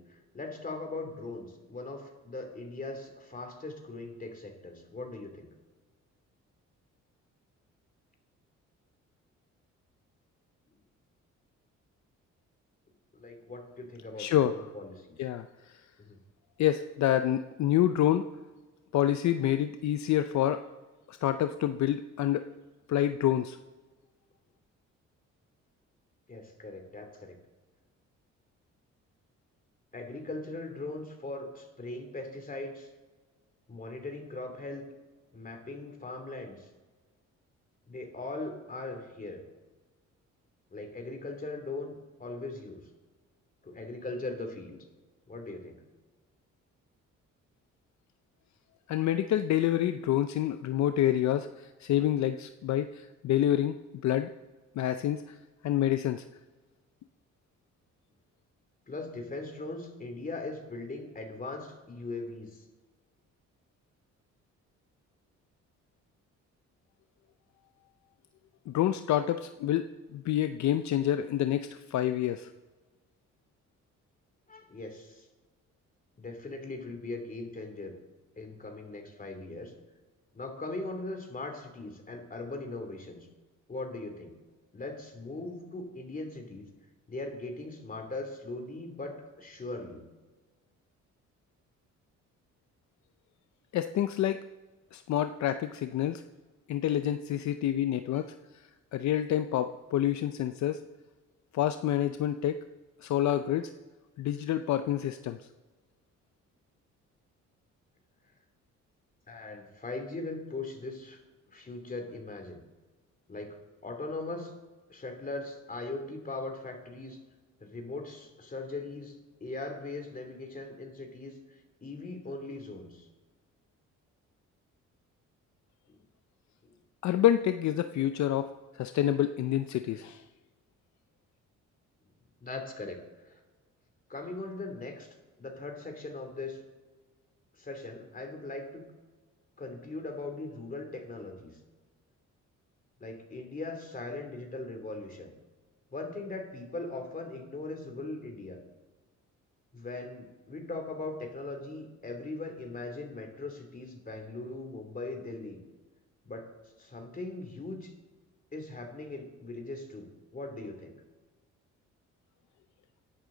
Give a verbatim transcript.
Let's talk about drones, one of the India's fastest growing tech sectors. What do you think? Like, what do you think about the drone Sure. policies? Yeah. Mhm. Yes, the n- new drone policy made it easier for startups to build and fly drones. Yes, correct. That's correct. Agricultural drones for spraying pesticides, monitoring crop health, mapping farmlands, they all are here. Like agriculture don't always use to agriculture the fields. What do you think? And medical delivery drones in remote areas, saving lives by delivering blood, vaccines, and medicines. Plus defense drones, India is building advanced U A Vs. Drone startups will be a game changer in the next five years. Yes, definitely it will be a game changer in coming next five years. Now coming on to the smart cities and urban innovations, what do you think? Let's move to Indian cities. They are getting smarter slowly but surely. As things like smart traffic signals, intelligent C C T V networks, real time pollution sensors, fast management tech, solar grids, digital parking systems. And five G will push this future imagine. Like autonomous shuttlers, IoT powered factories, remote s- surgeries, A R based navigation in cities, E V only zones. Urban tech is the future of sustainable Indian cities. That's correct. Coming on to the next, the third section of this session, I would like to conclude about the rural technologies, like India's silent digital revolution. One thing that people often ignore is rural India. When we talk about technology, everyone imagine metro cities, Bangalore, Mumbai, Delhi. But something huge is happening in villages too. What do you think?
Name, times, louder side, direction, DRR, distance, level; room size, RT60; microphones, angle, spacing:
voice 1, 0.0-5.5 13.1-15.2 16.0-16.2 26.3-27.3 29.9-32.9 33.7-34.8 35.3-36.7 37.9-39.4 40.7-42.9 43.6-44.8 45.3-45.8 58.9-62.6 74.5-75.3 76.2-78.0 78.3-79.7 80.3-83.3 83.7-84.4 84.7-86.7 87.1-90.1 98.1-98.3 109.3-111.2 111.5-112.6 113.3-113.6 113.8-114.5 114.9-117.2 117.6-123.1 125.9-126.0 126.6-126.7 132.4-133.4 134.1-135.1 135.4-136.6 137.6-138.8 139.6-141.6 143.0-145.3 145.9-148.6 149.7-155.6 156.2-156.5 156.8-157.9 158.5-161.0, left 2 dB, 30° left, 4 dB, 2.9 m, -40 dB
voice 2, 14.2-14.5 15.2-15.7 16.6-18.3 18.9-20.6 21.1-22.4 22.9-23.6 48.9-53.8 54.0-54.3 54.8-55.4 55.6-56.2 68.7-72.5 93.7-94.4 94.9-96.2 96.7-98.3 98.9-100.8 101.5-102.6 103.0-103.7 104.2-105.4 127.0-128.5 128.7-130.2, left 11 dB, 65° left, 9 dB, 0.6 m, -28 dB
17.5 x 11.5 x 3.9 m, 1.3 s
cardioid pair, 90°, 30 cm